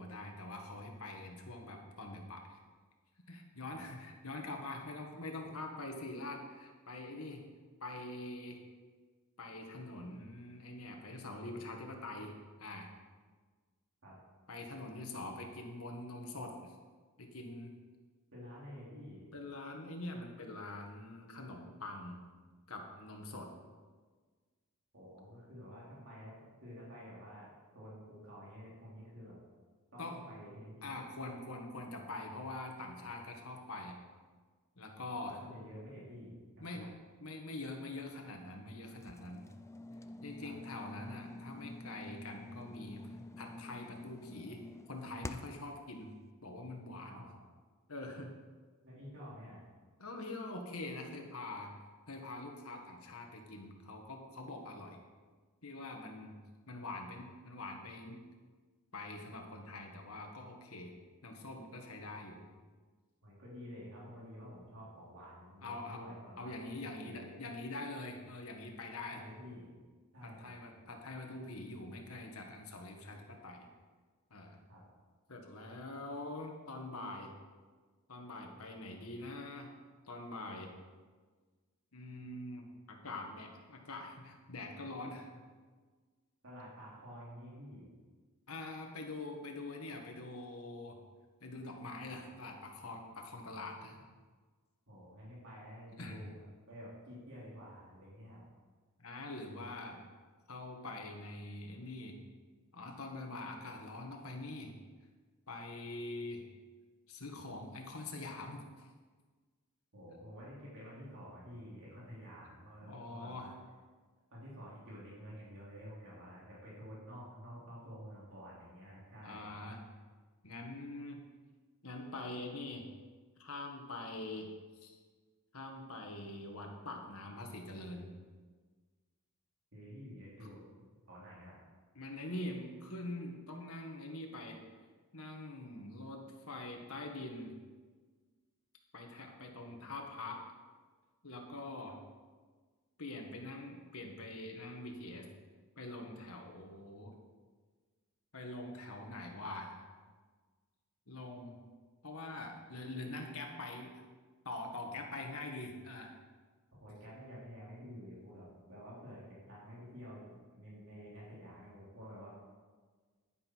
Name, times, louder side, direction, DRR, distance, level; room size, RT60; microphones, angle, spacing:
voice 1, 0.0-2.6 3.3-7.5 7.8-8.6 9.4-12.9 14.5-16.7 17.2-17.8 19.3-22.2 22.7-23.5 30.0-30.2 30.8-34.0 34.8-35.4 36.6-36.9 37.2-39.5 40.2-44.6 44.9-46.2 46.4-47.2 47.9-48.3 50.0-51.7 52.1-55.0 55.6-56.4 56.7-58.2 58.9-60.9 61.2-62.4 65.6-66.0 66.4-69.2 70.2-73.7 74.3-74.6 75.3-77.3 78.1-79.7 80.1-80.7 81.9-85.3 88.5-91.0 91.4-94.0 96.0-96.2 99.0-100.0 100.5-102.2 102.7-104.7 105.5-106.5 107.1-108.9 112.8-113.5 119.2-119.8 120.4-121.2 121.8-122.9 123.4-124.5 124.8-125.0 125.5-128.1 132.0-134.6 135.1-137.5 138.9-140.4 141.2-142.0 143.0-145.3 145.8-147.2 148.3-149.8 151.1-151.6 152.0-153.9 154.5-156.2, left 2 dB, 75° left, 2 dB, 1.7 m, -44 dB
voice 2, 18.3-19.3 24.9-27.5 27.7-29.4 29.9-30.9 35.2-36.9 40.4-40.6 47.0-47.3 48.8-49.6 63.2-66.5 66.8-67.4 69.1-69.7 70.1-70.5 74.7-74.8 86.4-87.9 94.9-96.3 96.7-98.5 109.9-113.5 114.3-119.5 129.7-131.5 156.8-162.4, equal, 65° right, -6 dB, 3.5 m, -50 dB
sound 1, 39.0-45.7, left 1 dB, 15° left, 0.4 m, -48 dB
10.5 x 9.8 x 4.7 m, 1.4 s
head